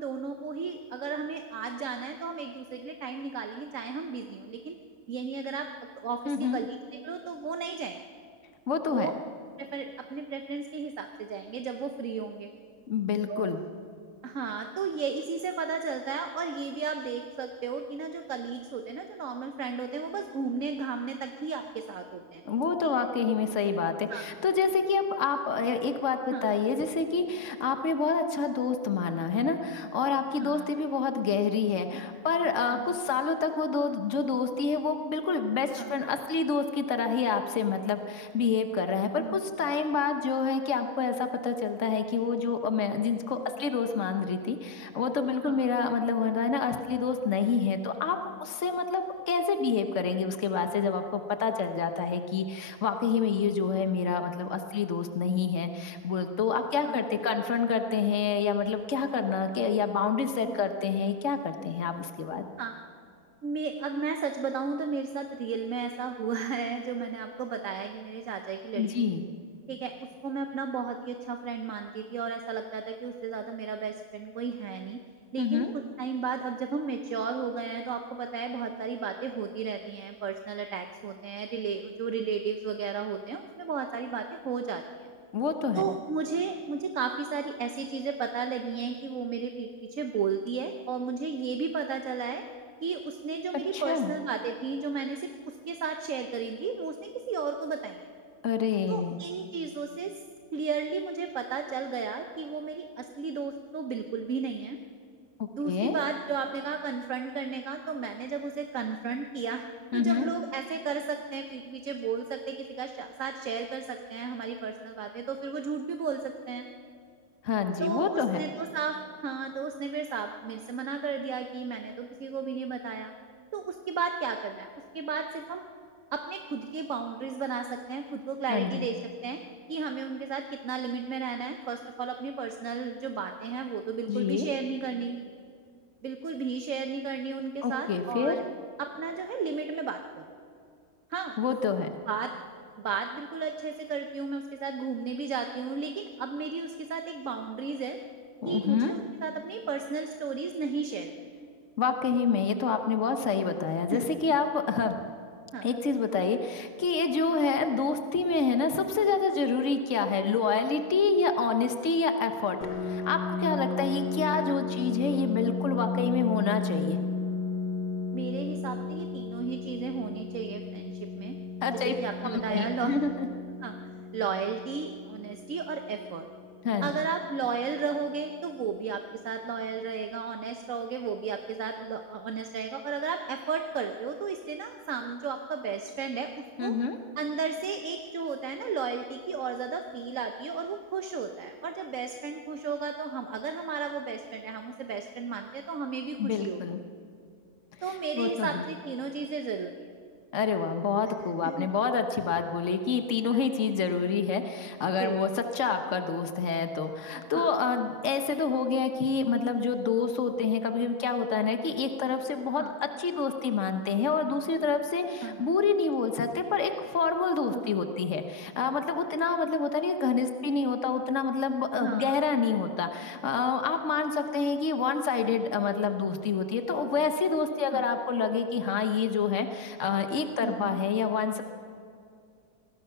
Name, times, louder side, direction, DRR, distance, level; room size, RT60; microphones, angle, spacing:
voice 1, 0.0-4.8 5.1-5.7 6.0-8.0 8.9-9.1 9.6-12.5 13.3-13.5 14.2-22.4 22.8-22.9 24.1-24.2 26.3-26.5 30.4-30.7 32.7-33.0 35.8-36.0 39.2-39.4 45.4-45.6 56.8-57.1 60.4-60.6 62.6-62.7 63.4-69.3 69.7-75.0 75.3-85.1 85.7-92.4 92.8-98.1 98.9-100.1 100.5-104.8 105.5-109.7 109.9-116.6 117.8-123.1 123.5-124.7 124.9-125.6 126.1-129.0 129.2-129.4 129.7-135.2 136.0-138.4 138.8-140.4 141.1-141.4 142.1-142.3 142.8-148.0 148.4-151.3 153.9-154.0 155.5-155.7 168.1-171.4 171.8-172.9 173.6-173.8 174.1-176.3 176.8-186.3 186.6-186.7 187.2-196.6 197.8-199.9 201.4-201.7 205.0-205.2 207.3-207.5 212.6-212.7 215.2-215.5 217.5-217.6 221.8-222.1 227.7-227.9 230.4-230.8, right 5 dB, 60° right, 6 dB, 1.3 m, -34 dB
voice 2, 6.2-6.6 8.7-9.1 12.9-13.6 22.5-62.5 68.7-69.2 75.4-75.7 85.3-85.9 93.5-94.1 98.4-99.2 105.4-106.0 109.9-110.3 117.4-118.4 128.5-128.9 134.1-134.5 137.6-138.4 141.4-141.9 148.4-148.9 151.8-155.0 155.6-167.0 171.6-171.9 172.2-173.3 176.6-177.0 186.6-187.0 196.2-196.8 197.9-198.6 200.3-212.6 213.0-231.4, left 5 dB, 55° left, 7 dB, 1.3 m, -28 dB
Piano, 162.6-178.0, left 4 dB, 85° left, 1.8 m, -35 dB
26.0 x 20.0 x 5.7 m, 2.4 s
omnidirectional pair, 1.6 m